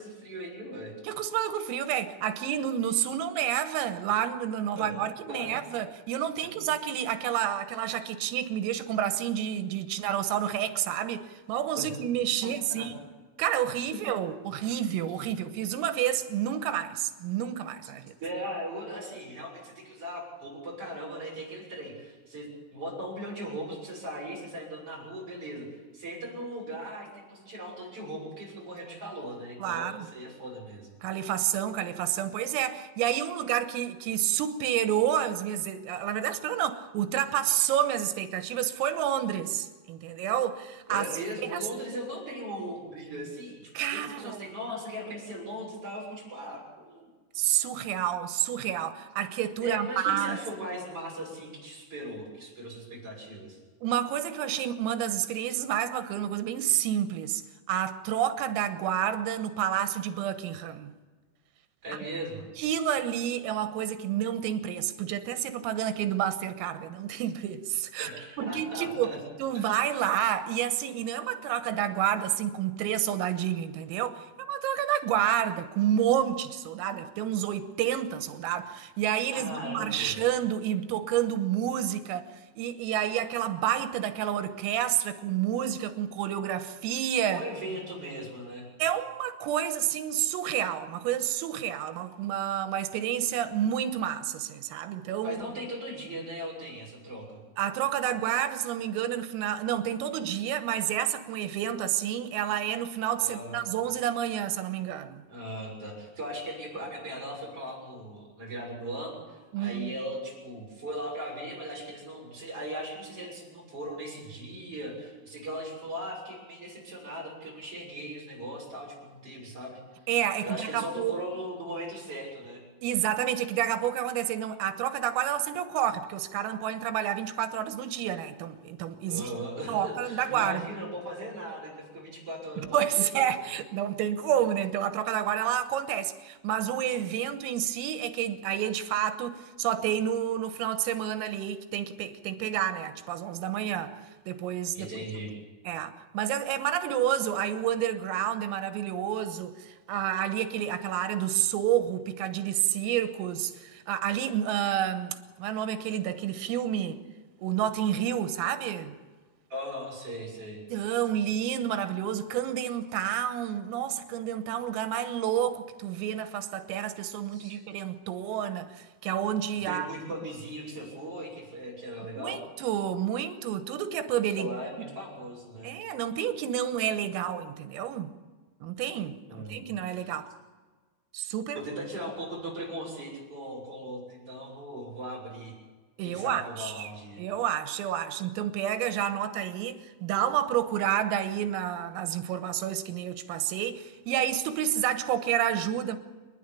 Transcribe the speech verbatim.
frio aí, mano. Que acostumada com frio, velho. Aqui no, no sul não neva. Lá no Nova York neva. E eu não tenho que usar aquele, aquela, aquela jaquetinha que me deixa com o bracinho de, de Tiranossauro Rex, sabe? Mal consigo mexer assim. Cara, horrível, horrível, horrível. Fiz uma vez, nunca mais. Nunca mais na vida. É, eu, assim, realmente você tem que usar roupa pra caramba, né? Tem aquele trem. Você bota um milhão de roupas pra você sair, você sai andando na rua, beleza. Você entra num lugar e tem que tirar um tanto de roupa porque fica morrendo de calor, né? Então, claro. Isso aí é foda mesmo. Calefação, calefação, pois é. E aí um lugar que, que superou as minhas... Na verdade, superou não. Ultrapassou minhas expectativas foi Londres, entendeu? As é mesmo, festas... Londres eu não tenho um brilho assim. Tipo, cara... as pessoas têm, nossa, quero conhecer Londres e tal. Eu fico tipo, ah... Surreal, surreal. Arquitetura é, mas massa. O que você achou mais massa assim que te superou, que superou suas expectativas? Uma coisa que eu achei uma das experiências mais bacanas, uma coisa bem simples, a troca da guarda no Palácio de Buckingham. É mesmo? Aquilo ali é uma coisa que não tem preço. Podia até ser propaganda aqui do Mastercard, não tem preço. Porque, tipo, tu vai lá e assim, e não é uma troca da guarda assim com três soldadinhos, entendeu? É uma troca da guarda, com um monte de soldado, deve ter uns oitenta soldados. E aí eles vão marchando e tocando música. E, e aí aquela baita daquela orquestra com música, com coreografia. É um evento mesmo, né? É uma coisa assim surreal, uma coisa surreal, uma, uma, uma experiência muito massa, assim, sabe? Então, mas não tem todo dia, né? Ou tem essa troca? A troca da guarda, se não me engano, é no final... Não, tem todo dia, mas essa com evento assim, ela é no final de semana, ah. às onze da manhã, se eu não me engano. Ah, tá. Então, eu acho que a minha, a minha cunhada, ela foi pra lá no, na virada do ano, hum. aí ela, tipo, foi lá pra ver, mas acho que eles não... Aí acho que não sei se eles não foram nesse dia, não sei que ela, tipo, ah, fiquei meio decepcionada, porque eu não enxerguei os negócios e tal, tipo, não teve, sabe? É, é que daqui a pouco... Eles não foram no, no momento certo, né? Exatamente, é que daqui a pouco acontece, não, a troca da guarda ela sempre ocorre, porque os caras não podem trabalhar vinte e quatro horas no dia, né? Então, então existe uhum. troca da guarda. Não vou fazer nada, ainda fica vinte e quatro horas. Pois é, não tem como, né? Então a troca da guarda ela acontece. Mas o evento em si é que aí é de fato só tem no, no final de semana ali que tem que, que tem que pegar, né? Tipo às onze da manhã. Depois, depois é, mas é, é maravilhoso. Aí o underground é maravilhoso. Ah, ali aquele, aquela área do Sorro, Piccadilly Circus. Ah, ali, ah, como é o nome aquele daquele filme, o Notting Hill, sabe? Oh, sei, sei. Tão lindo, maravilhoso. Camden Town, nossa, Camden Town é um lugar mais louco que tu vê na face da terra, as pessoas muito diferentonas, que é onde a... Tem muito pubzinho que você foi, que, que era legal. Muito, muito, tudo que é pub é legal. É muito famoso, né? É, não tem o que não é legal, entendeu? Não tem, não hum. tem o que não é legal. Super... Vou tentar tirar um pouco do preconceito com o outro, então vou, vou abrir. Eu acho, eu acho, eu acho. Então pega, já anota aí, dá uma procurada aí na, nas informações que nem eu te passei. E aí, se tu precisar de qualquer ajuda,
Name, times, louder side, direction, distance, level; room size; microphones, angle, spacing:
voice 1, 0.0-0.9 4.8-4.9 5.3-5.5 6.4-6.5 11.7-11.9 12.4-12.9 15.0-15.4 18.2-31.0 40.9-47.1 49.6-53.6 61.8-62.4 68.0-69.2 69.5-69.8 79.3-80.2 87.3-88.7 95.2-97.4 103.2-103.6 105.3-119.8 120.4-122.6 129.1-133.5 144.7-145.3 159.5-160.6 167.3-167.6 169.7-172.4 174.3-175.7 179.3-179.5 179.9-180.1 181.5-185.5 186.0-187.3, right 1 dB, 25° right, 7.5 m, -38 dB
voice 2, 1.1-13.0 13.4-18.2 29.6-30.1 31.0-41.1 41.5-41.6 43.8-44.5 47.4-50.4 53.8-57.4 57.7-60.9 62.6-68.1 68.4-82.3 82.6-87.4 88.8-95.4 97.6-105.2 109.5-109.9 120.1-121.2 122.8-129.3 129.7-130.7 132.6-144.0 144.3-144.9 145.7-157.0 157.4-159.0 160.7-169.9 172.1-174.5 175.6-178.1 178.6-180.3 181.1-181.7 186.0-186.9 187.2-196.0, right 11 dB, 85° right, 3.8 m, -29 dB
27.5 x 10.5 x 9.9 m
omnidirectional pair, 6.0 m